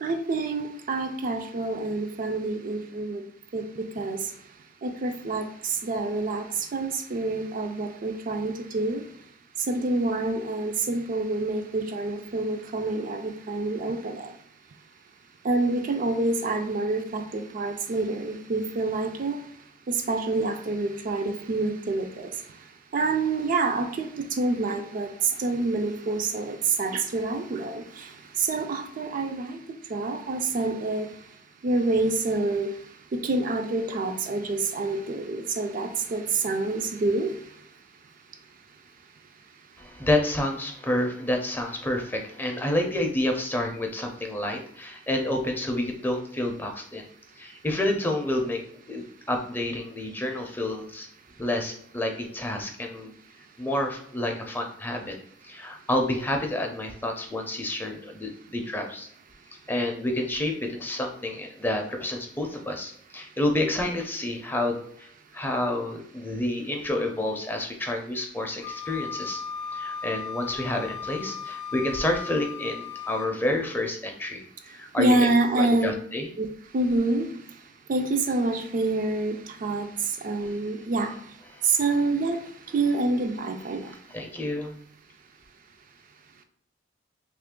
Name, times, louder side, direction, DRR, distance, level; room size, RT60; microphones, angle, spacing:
voice 1, 0.0-3.2 3.5-4.2 4.8-6.5 6.7-9.0 9.7-14.3 15.4-19.4 19.9-22.3 22.9-28.1 28.4-29.6 29.9-31.1 31.6-32.7 33.1-37.3 75.0-75.9 76.4-76.5 76.7-77.3 77.9-79.9 80.2-81.1 81.6-82.4 82.7-83.9, right 2 dB, 50° right, 6 dB, 0.4 m, -27 dB
voice 2, 39.8-47.1 47.4-48.6 48.9-51.1 51.4-53.1 53.6-55.2 55.4-59.1 59.7-69.4 69.7-76.3 80.4-80.5 81.5-81.8 83.8-84.7, left 1 dB, 10° left, 3 dB, 0.5 m, -29 dB
Wind instrument woodwind instrument, 68.6-73.3, left 6 dB, 75° left, 0.4 m, -36 dB
3.1 x 2.4 x 3.6 m, 0.68 s
head